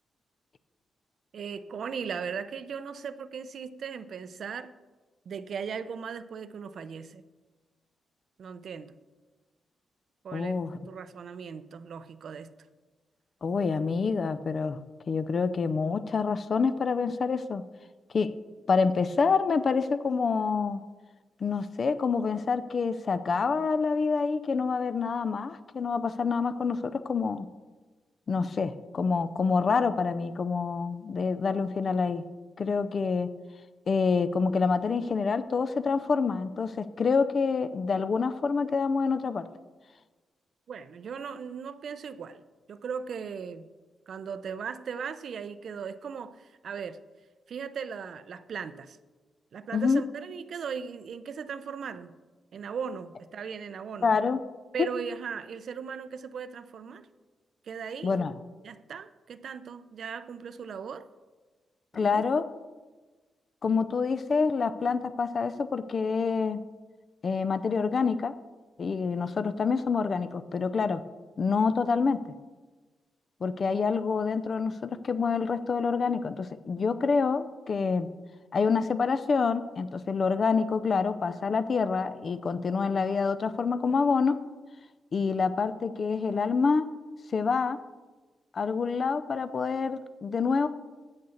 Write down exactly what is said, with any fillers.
Eh, Connie, la verdad que yo no sé por qué insistes en pensar de que hay algo más después de que uno fallece. No entiendo cuál es tu, Oh, tu razonamiento lógico de esto. uy, amiga, pero que yo creo que muchas razones para pensar eso. Que para empezar me parece como, no sé, como pensar que se acaba la vida ahí, que no va a haber nada más, que no va a pasar nada más con nosotros, como, no sé, como, como raro para mí, como de darle un final ahí. Creo que eh, como que la materia en general todo se transforma, entonces creo que de alguna forma quedamos en otra parte. Bueno, yo no, no pienso igual. Yo creo que cuando te vas, te vas y ahí quedó. Es como, a ver, fíjate la- las plantas. Las plantas se Ujú. mueren y quedó. ¿Y en qué se transformaron? En abono. Está bien, en abono. Claro, sí. Pero, y, ajá, ¿y el ser humano en qué se puede transformar? Queda ahí, Bueno, ya está. ¿Qué tanto? ¿Ya cumplió su labor? Listo. claro, como tú dices, las plantas pasa eso porque es eh, materia orgánica y nosotros también somos orgánicos, pero claro, no totalmente, porque hay algo dentro de nosotros que mueve el resto del orgánico. Entonces, yo creo que hay una separación, entonces lo orgánico, claro, pasa a la tierra y continúa en la vida de otra forma como abono, y la parte que es el alma se va a algún lado para poder de nuevo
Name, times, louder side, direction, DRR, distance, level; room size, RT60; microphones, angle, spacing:
voice 1, 1.3-4.7 5.3-7.2 8.4-9.0 10.2-10.6 10.9-12.5 40.7-42.4 42.7-43.7 44.1-47.0 47.5-49.0 49.5-52.2 52.5-54.1 54.7-57.1 57.6-58.2 58.6-61.1 61.9-62.2, right 6 dB, 60° right, 13 dB, 0.5 m, -38 dB
voice 2, 10.3-10.8 13.4-14.8 15.1-17.6 18.1-18.3 18.7-20.8 21.4-27.5 28.3-32.2 32.6-33.3 33.9-39.4 49.7-50.0 54.0-54.4 54.8-54.9 58.0-58.3 61.9-62.5 63.6-66.6 67.2-68.3 68.8-71.0 71.4-72.2 73.4-78.1 78.5-84.4 85.1-86.9 87.3-87.8 88.5-90.7, left 5 dB, 40° left, 13 dB, 0.4 m, -27 dB
8.1 x 6.5 x 7.0 m, 1.3 s
wide cardioid pair, 140°, 0 cm